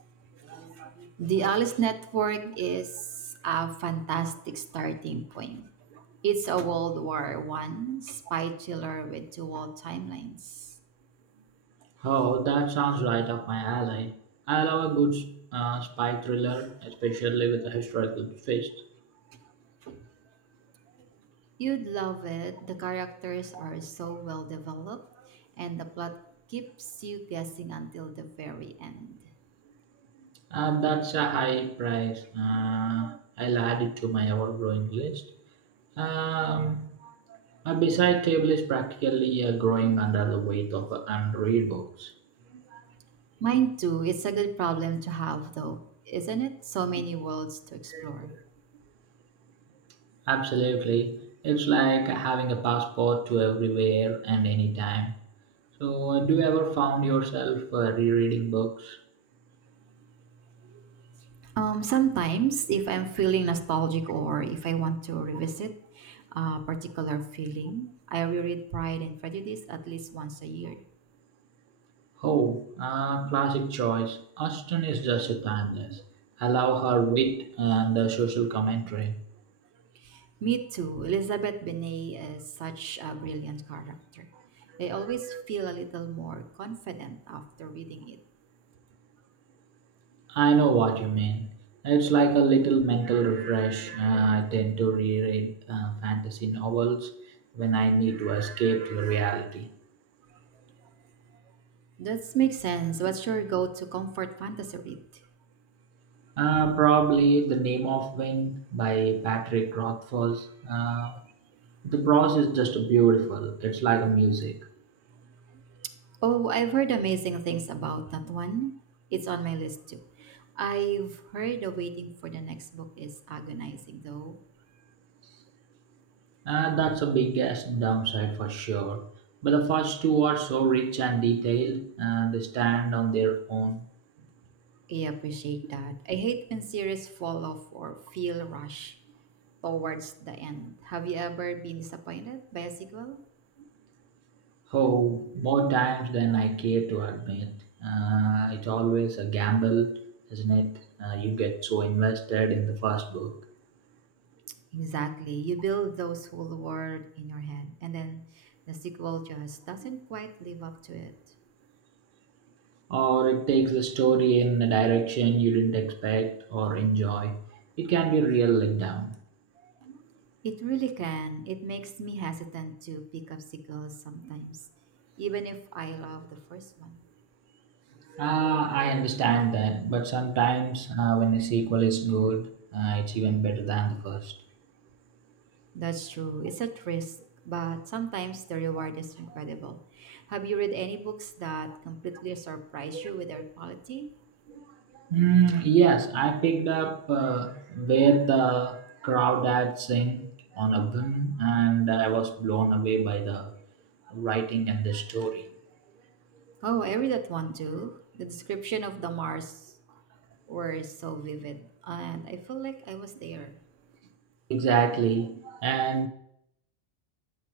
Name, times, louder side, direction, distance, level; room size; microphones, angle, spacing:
voice 1, 0.3-5.6 6.2-10.7 19.8-20.0 21.6-26.1 26.5-26.6 27.0-29.2 43.4-45.8 46.1-48.3 60.7-60.8 61.6-65.7 65.9-70.8 75.0-75.6 80.0-84.3 84.8-88.2 102.0-105.0 110.9-111.1 115.8-115.9 116.2-118.7 119.1-124.4 134.9-138.9 139.6-143.2 154.7-161.1 169.6-169.7 170.4-173.4 173.7-174.6 175.2-177.0 185.7-187.1 187.5-194.1 206.6-209.7 210.5-213.6, right 7 dB, 85° right, 0.9 m, -32 dB
voice 2, 12.0-14.2 14.5-18.7 23.5-23.6 30.5-35.3 36.0-37.4 37.6-42.1 42.5-42.8 47.9-48.4 50.3-55.1 55.8-59.0 72.2-76.0 76.4-79.2 84.9-85.4 90.3-91.5 91.8-97.1 97.5-99.7 106.4-111.2 111.8-114.6 126.5-129.1 129.4-133.8 144.7-150.0 150.3-153.4 162.9-167.4 167.8-169.1 178.1-184.4 192.9-193.1 194.5-194.6 195.1-203.5 204.1-205.5 214.5-216.1, right 7 dB, 60° right, 0.6 m, -26 dB
8.3 x 5.8 x 3.0 m
omnidirectional pair, 1.1 m